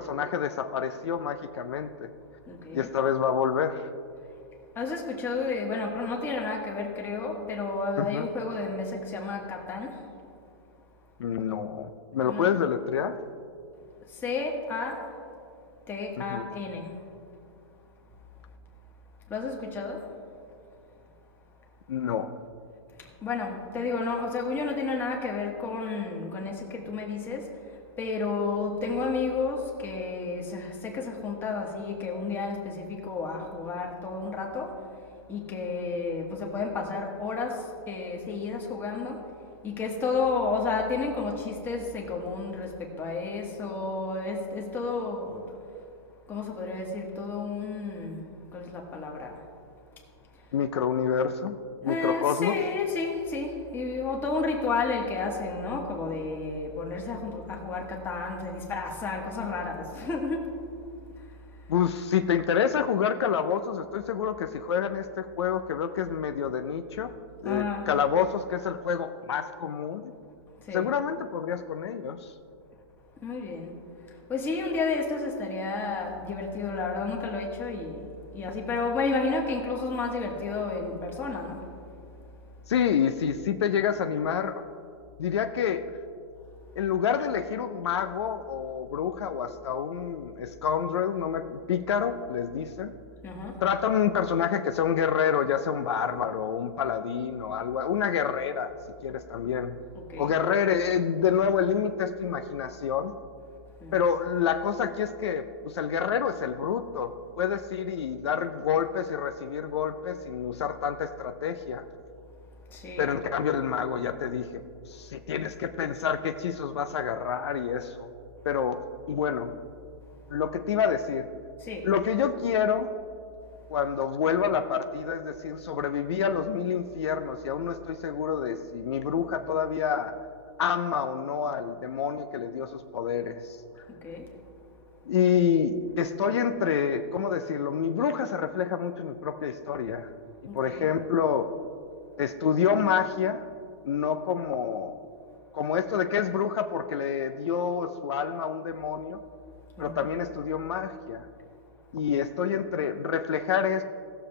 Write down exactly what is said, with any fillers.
personaje desapareció mágicamente. Okay. Y esta vez va a volver. ¿Has escuchado de, bueno, no tiene nada que ver creo, pero hay uh-huh. un juego de mesa que se llama Catán? No. ¿Me lo no. puedes deletrear? C A T A N. Uh-huh. ¿Lo has escuchado? No. Bueno, te digo, no, o sea, yo no tiene nada que ver con, con ese que tú me dices, pero tengo amigos que se, sé que se juntan así, que un día en específico a jugar todo un rato y que pues se pueden pasar horas eh, seguidas jugando y que es todo, o sea, tienen como chistes en común respecto a eso, es, es todo, ¿cómo se podría decir? Todo un, ¿cuál es la palabra? Microuniverso, microcosmos. Eh, sí, sí, sí, y, o todo un ritual el que hacen, ¿no? Como de ponerse a, a jugar Catán, se disfrazan, cosas raras. Pues si te interesa jugar calabozos, estoy seguro que si juegan este juego que veo que es medio de nicho, ah. eh, calabozos, que es el juego más común, sí. seguramente podrías con ellos. Muy bien. Pues sí, un día de estos estaría divertido, la verdad nunca lo he hecho y... Y así, pero bueno, imagino que incluso es más divertido en persona, ¿no? Sí, y si sí te llegas a animar, diría que en lugar de elegir un mago o bruja o hasta un scoundrel, no me, pícaro, les dicen, uh-huh. tratan un personaje que sea un guerrero, ya sea un bárbaro, un paladín o algo, una guerrera, si quieres también. Okay. O guerrero, eh, de nuevo, el límite es tu imaginación. Pero la cosa aquí es que pues el guerrero es el bruto, puedes ir y dar golpes y recibir golpes sin usar tanta estrategia. Sí. Pero en cambio el mago, ya te dije, pues, si tienes que pensar qué hechizos vas a agarrar y eso. Pero bueno, lo que te iba a decir, sí. lo que yo quiero cuando vuelva a la partida, es decir, sobreviví a los mil infiernos y aún no estoy seguro de si mi bruja todavía ama o no al demonio que le dio sus poderes. Okay. Y estoy entre, ¿cómo decirlo? Mi bruja se refleja mucho en mi propia historia. Y por ejemplo, estudió magia, no como, como esto de que es bruja porque le dio su alma a un demonio, pero también estudió magia. Y estoy entre reflejar esto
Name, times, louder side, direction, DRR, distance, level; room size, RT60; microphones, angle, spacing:
voice 1, 0.0-2.1 2.7-3.9 8.0-8.3 11.2-13.2 16.2-16.5 21.9-22.3 50.5-52.5 61.7-67.1 67.4-70.1 70.7-72.3 82.7-84.6 85.2-85.8 86.8-92.9 93.6-98.7 99.0-99.8 100.2-103.1 103.9-111.8 113.0-114.6 114.9-118.1 118.4-118.8 119.1-119.5 120.3-121.3 121.8-122.9 123.7-130.1 130.6-133.6 135.1-140.1 140.5-141.5 142.2-143.4 143.8-145.0 145.5-149.2 149.8-151.3 151.9-153.8, left 8 dB, 75° left, 8 dB, 0.6 m, -28 dB
voice 2, 2.5-2.9 4.7-10.1 12.2-12.5 14.0-15.2 15.9-17.1 19.3-20.1 23.0-34.9 35.3-39.2 39.6-45.6 46.3-49.4 50.3-50.5 51.8-60.6 61.1-61.8 67.4-67.9 70.6-70.9 73.2-81.8 82.1-82.2 93.2-93.6 99.9-100.3 103.8-104.0 112.7-113.1 121.6-121.9 133.9-134.3 140.5-140.9 149.8-150.1, left 4 dB, 15° left, 0 dB, 1.5 m, -32 dB
18.0 x 6.8 x 3.3 m, 2.4 s
hypercardioid pair, 155°, 14 cm